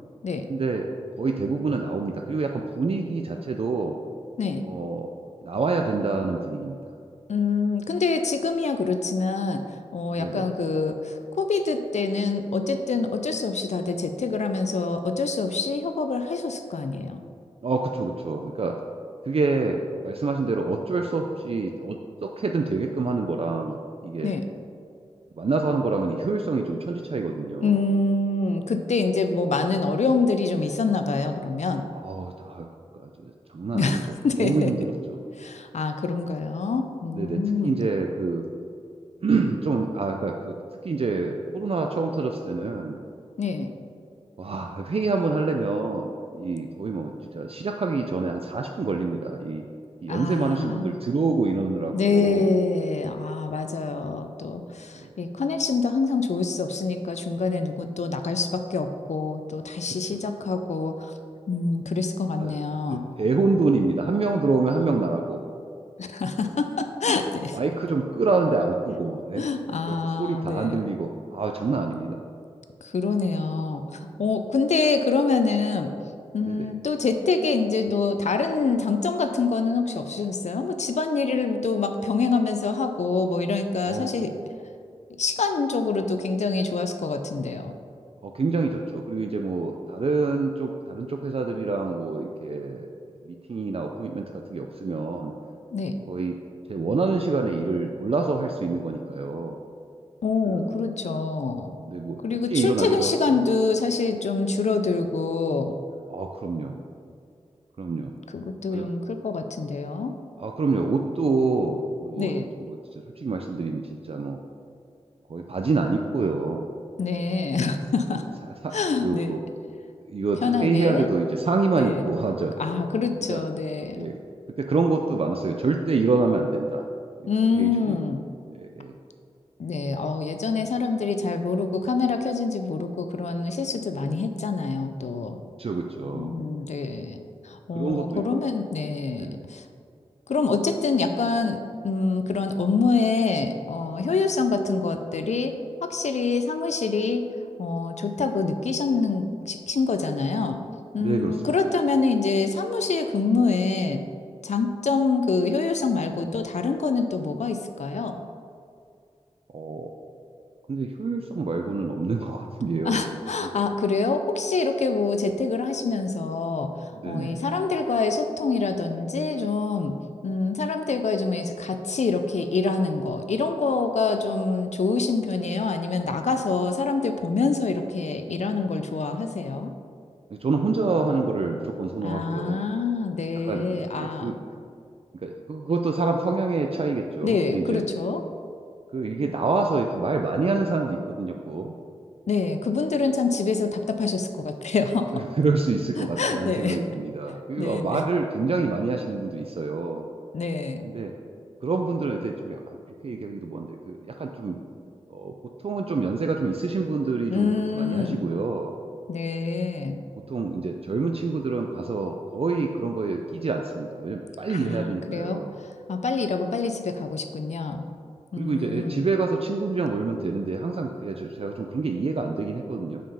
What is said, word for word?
네. 근데 거의 대부분은 나옵니다. 그리고 약간 분위기 자체도 네. 어 나와야 된다는 분위기입니다. 음 근데 지금이야 그렇지만 어 약간 네네. 그 코비드 때는 어쨌든 어쩔 수 없이 다들 재택을 하면서 어쩔 수 없이 협업을 하셨을 거 아니에요. 어 그쵸, 그쵸. 그러니까 그게 말씀하신 대로 어쩔 수 없이 어떻게든 되게끔 하는 거랑 이게 네. 만나서 하는 거랑은 이 효율성이 좀 천지 차이거든요. 음 그때 인제 뭐 많은 어려움들이 좀 있었나 봐요 그러면. 아 다 아주 장난 아니죠. 너무 네. 힘들었죠. 아 그런가요? 네네. 특히 인제 음. 그 좀 아 그러니까 그 특히 이제 코로나 처음 터졌을 때는 네. 와 회의 한 번 하려면 이 거의 뭐 진짜 시작하기 전에 한 사십 분 걸립니다. 이 이 연세 많으신 분들 아. 들어오고 이러느라고. 네. 아 맞아요. 또 이 커넥션도 항상 좋을 수 없으니까 중간에 누구 또 나갈 수밖에 없고 또 다시 그쵸. 시작하고 음 그랬을 것 아 그 같네요. 대혼돈입니다. 한 명 들어오면 한 명 나가고. 네. 마이크 좀 끄라는데 안 끄고 예. 그래서 소리 아 다 안 네. 들리고 아 장난 아닙니다. 그러네요. 어 근데 그러면은 음 네네. 또 재택에 인제 또 다른 장점 같은 거는 혹시 없으셨어요? 뭐 집안일을 또 막 병행하면서 하고 뭐 이러니까 어. 사실 시간적으로도 굉장히 좋았을 것 같은데요. 어 굉장히 좋죠. 그리고 이제 뭐 다른 쪽 다른 쪽 회사들이랑 뭐 이렇게 미팅이나 어포인트먼트 같은 게 없으면 네. 거의 제 원하는 시간에 일을 골라서 할 수 있는 거니까요. 어 그 네 그렇죠. 뭐 그리고 늦게 출퇴근 일어나더라도 시간도 사실 좀 줄어들고 아 그럼요. 그럼요. 그것도 아니 좀 클 것 같은데요. 아 그럼요. 옷도 뭐 네. 뭐 진짜 솔직히 말씀드리면 진짜 뭐 거의 바지는 안 입고요. 네. 사 사 네. 그 이거 회의해야 돼도 이제 편하게. 상의만 입고 네. 하죠. 아 그러니까 그렇죠. 네. 예 그때 그런 것도 많았어요. "절대 일어나면 안 된다." 예 그게 중요합니다. 음. 예예. 네. 어 예전에 사람들이 잘 모르고 카메라 켜진지 모르고 그런 실수도 많이 했잖아요 또. 그쵸, 그쵸. 음 네. 그런 어 것도 있고 그러면 네. 네네. 그럼 어쨌든 약간 음 그런 업무의 어 효율성 같은 것들이 확실히 사무실이 어 좋다고 느끼셨는 시신 거잖아요. 네 음 그렇습니다. 그렇다면은 인제 사무실 근무의 장점 그 효율성 말고 또 다른 거는 또 뭐가 있을까요? 어 근데 효율성 말고는 없는 것 같은데요. 아 그래요? 혹시 이렇게 뭐 재택을 하시면서 어 이 네네. 사람들과의 소통이라든지 좀 음 사람들과의 좀 이제 같이 이렇게 일하는 거 이런 거가 좀 좋으신 편이에요? 아니면 나가서 사람들 보면서 이렇게 일하는 걸 좋아하세요? 네 저는 혼자 하는 거를 무조건 선호하고요. 아 약간 네. 예 아. 그 그러니까 그 그것도 사람 성향의 차이겠죠. 근데 네 이제 그렇죠. 그 이게 나와서 이렇게 말 많이 하는 사람도 있거든요 또. 네. 그분들은 참 집에서 답답하셨을 것 같아요. 그럴 수 있을 것 같다는 생각이 네. 듭니다. 그리고 어 네네. 말을 굉장히 많이 하시는 분들이 있어요. 네. 근데 그런 분들은 이제 좀 약간 그렇게 얘기하기도 뭐한데 그 약간 좀 어 보통은 좀 연세가 좀 있으신 분들이 좀 많이 음. 하시고요. 네. 보통 인제 젊은 친구들은 가서 거의 그런 거에 끼지 않습니다. 왜냐면 빨리 일해야 아 그래요? 되니까요. 아 빨리 일하고 빨리 집에 가고 싶군요. 그리고 이제 예 집에 음. 가서 친구들이랑 놀면 되는데 항상 그게 저 제가 좀 그런 게 이해가 안 되긴 했거든요.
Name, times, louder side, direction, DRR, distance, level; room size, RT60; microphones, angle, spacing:
voice 1, 0.5-0.9 1.2-3.9 4.7-5.1 5.4-6.8 10.2-10.5 17.6-18.8 19.2-24.3 25.4-27.8 32.0-32.7 33.0-35.2 37.1-38.4 39.2-40.6 40.8-43.0 44.4-49.7 50.0-52.5 55.0-55.1 62.4-62.6 62.9-65.4 67.5-69.5 69.9-72.2 76.4-76.7 83.9-84.4 88.2-92.9 93.3-95.3 96.1-96.3 96.7-99.6 100.5-100.7 101.8-102.2 102.5-103.5 106.1-106.8 107.8-108.1 108.7-108.9 110.4-112.3 112.6-114.4 115.3-116.7 118.6-118.7 119.0-119.4 120.1-122.8 123.3-123.4 123.9-124.2 124.6-126.8 127.5-128.0 128.5-128.9 135.6-136.3 137.7-138.2 139.2-139.5 151.0-151.6 159.5-159.9 160.7-163.1 166.9-167.4 180.3-182.6 183.4-184.4 185.2-187.8 188.9-191.7 195.1-200.1 200.8-201.1 201.6-202.8 203.0-204.6 205.1-205.4 205.6-208.7 210.3-215.5 218.4-223.0, right 3 dB, 60° right, 3 dB, 0.4 m, -27 dB
voice 2, 4.4-4.7 7.3-9.7 9.9-17.2 24.2-24.5 27.6-31.9 33.7-34.7 35.4-37.9 43.4-43.7 50.1-50.9 51.9-61.1 61.5-63.0 66.0-67.6 69.4-70.9 72.8-75.9 76.3-84.3 85.2-87.7 95.7-96.0 100.2-101.7 102.2-105.8 108.3-110.2 112.2-112.5 117.0-118.2 118.7-119.4 120.4-121.1 121.8-122.0 122.6-124.1 127.3-128.2 129.6-135.4 136.1-139.6 140.3-145.5 145.8-147.3 147.6-150.6 150.9-154.0 154.4-158.2 162.8-170.0 170.2-179.7 182.0-184.3 187.2-188.2 192.3-195.2 196.0-196.8 197.6-198.0 200.3-200.8 207.3-208.2 209.1-210.0 214.5-215.4 215.9-217.9 218.3-219.1, left 4 dB, 90° left, 7 dB, 0.5 m, -26 dB
5.7 x 5.0 x 5.5 m, 2.3 s
wide cardioid pair, 80°, 12 cm